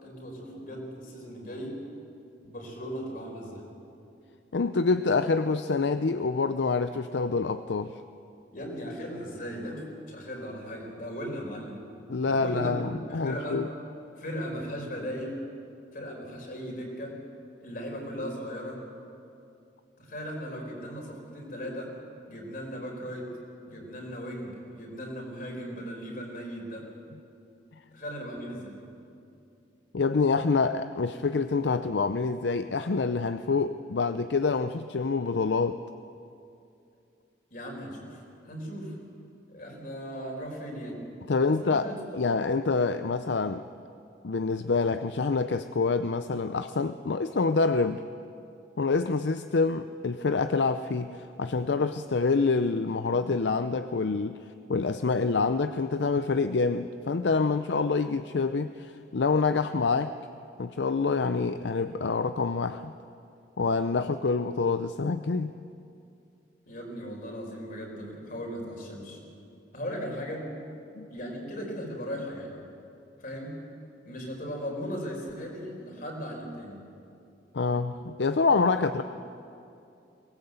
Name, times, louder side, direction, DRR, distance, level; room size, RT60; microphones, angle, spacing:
voice 1, 0.0-1.8 2.4-3.7 8.5-11.8 12.2-13.6 14.2-15.4 15.9-17.2 17.6-18.8 20.0-21.9 22.3-23.3 23.6-26.9 27.9-28.8 37.5-39.0 39.5-41.0 41.4-42.2 66.6-69.2 69.7-70.5 71.1-72.6 73.2-73.6 74.0-76.8 78.7-79.0, equal, 50° left, 0 dB, 5.0 m, -37 dB
voice 2, 4.5-8.0 12.1-13.7 29.9-35.8 41.3-41.9 42.1-43.6 44.2-48.0 48.8-54.4 54.7-60.2 60.6-62.9 63.6-65.5 71.0-71.1 77.5-79.0, left 4 dB, 75° left, 10 dB, 0.6 m, -26 dB
22.5 x 19.0 x 8.0 m, 2.6 s
head